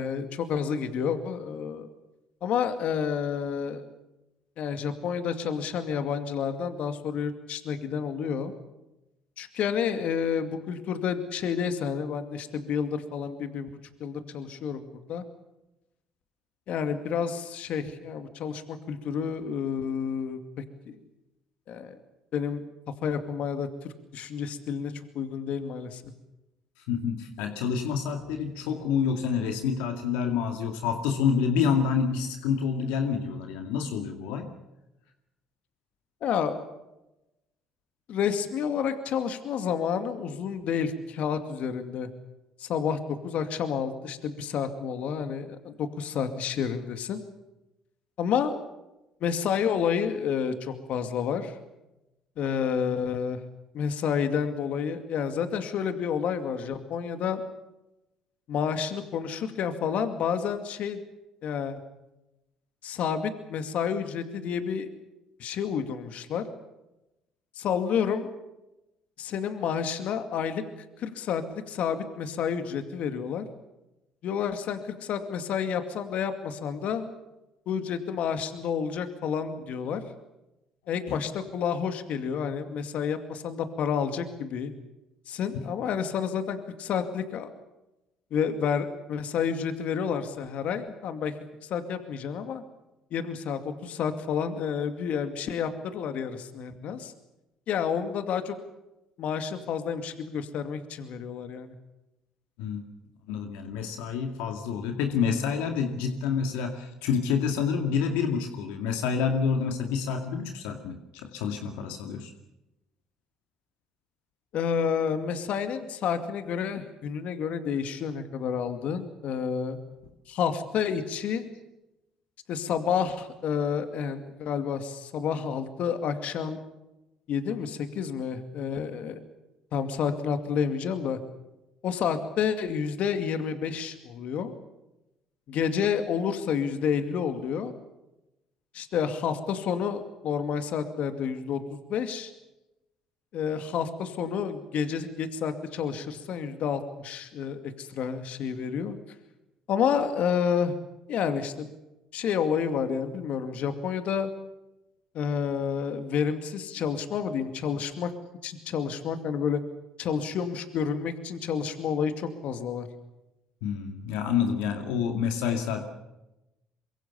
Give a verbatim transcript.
Eee, çok hızlı gidiyor. Iıı, ama, eee, yani, Japonya'da çalışan yabancılardan daha sonra yurt dışına giden oluyor. Çünkü, hani, eee, bu kültürde şey neyse, hani, ben de, işte, bir yıldır falan, bir bir buçuk yıldır çalışıyorum burada. Yani, biraz şey, ya, bu çalışma kültürü, ııı, pek, eee, benim kafa yapıma ya da Türk düşünce stiline çok uygun değil maalesef. Hı hı. Yani, çalışma saatleri çok mu yoksa, hani, resmî tatiller mi az yoksa hafta sonu bile bir anda, hani, "Bir sıkıntı oldu, gel." mi diyorlar? Yani, nasıl oluyor bu olay? Ya, resmi olarak çalışma zamanı uzun değil kağıt üzerinde. Sabah dokuz akşam altı işte bir saat mola, hani, dokuz saat iş yerindesin. Ama mesai olayı, eee, çok fazla var. Eee, mesaiden dolayı yani, zaten şöyle bir olay var. Japonya'da maaşını konuşurken falan bazen şey, eee, sabit mesai ücreti diye bir bir şey uydurmuşlar. Sallıyorum, senin maaşına aylık kırk saatlik sabit mesai ücreti veriyorlar. Diyorlar sen kırk saat mesai yapsan da yapmasan da bu ücretli maaşında olacak falan diyorlar. İlk başta kulağa hoş geliyor. Hani mesai yapmasan da para alacak gibisin ama yani sana zaten kırk saatlik a ve ver mesai ücreti veriyorlarsa her ay, tamam belki kırk saat yapmayacaksın ama yirmi saat, otuz saat falan, eee, bir yani bir şey yaptırırlar yarısını en az. Ya, onu da daha çok maaşın fazlaymış gibi göstermek için veriyorlar yani. Hımm, anladım. Yani, mesai fazla oluyor. Peki, mesailer de cidden mesela Türkiye'de sanırım bire bir buçuk oluyor. Mesailerde de orada mesela bir saat, bir buçuk saat mi ça çalışma parası alıyorsun? Eee, mesainin saatine göre, gününe göre değişiyor ne kadar aldığın. Eee, hafta içi, işte, sabah, eee, en galiba sabah altı akşam yedi mi sekiz mi? Eee, tam saatini hatırlayamayacağım da o saatte yüzde yirmi beş oluyor. Gece olursa yüzde elli oluyor. İşte, hafta sonu normal saatlerde yüzde otuz beş, eee, hafta sonu gece geç saatte çalışırsan yüzde altmış, eee, ekstra şey veriyor. Ama, eee, yani, işte, şey olayı var ya, bilmiyorum Japonya'da, eee, verimsiz çalışma mı diyeyim, çalışmak için çalışmak, hani, böyle çalışıyormuş görünmek için çalışma olayı çok fazla var. Hımm. Ya, anladım. Yani, o mesai saat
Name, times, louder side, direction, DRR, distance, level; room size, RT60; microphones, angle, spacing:
voice 1, 0.0-1.9 2.4-3.8 4.6-8.5 9.4-13.7 14.0-15.2 16.7-21.0 21.7-22.0 22.3-22.7 23.0-26.0 36.2-36.6 38.1-42.1 42.6-47.2 48.2-48.6 49.2-51.6 52.4-53.4 53.7-57.4 58.5-61.0 61.4-61.8 62.8-64.9 65.4-66.4 67.6-68.3 69.2-70.6 71.0-73.4 74.2-77.1 77.7-80.0 80.9-84.7 85.3-87.5 88.3-91.3 91.6-92.6 93.1-97.1 97.7-98.6 99.2-101.7 114.5-119.8 120.3-121.5 122.5-126.6 127.3-129.2 129.7-131.2 131.8-134.5 135.5-137.7 138.7-142.3 143.3-149.0 149.7-150.7 151.1-151.7 152.1-154.3 155.1-158.1 158.4-159.6 160.0-162.9, left 7 dB, 65° left, 8 dB, 2.4 m, -30 dB
voice 2, 26.9-34.5 81.1-81.2 102.6-102.8 103.3-112.3 163.6-165.9, left 6 dB, 80° left, 5 dB, 2.2 m, -28 dB
24.5 x 23.0 x 7.1 m, 0.95 s
hypercardioid pair, 60°, 3 cm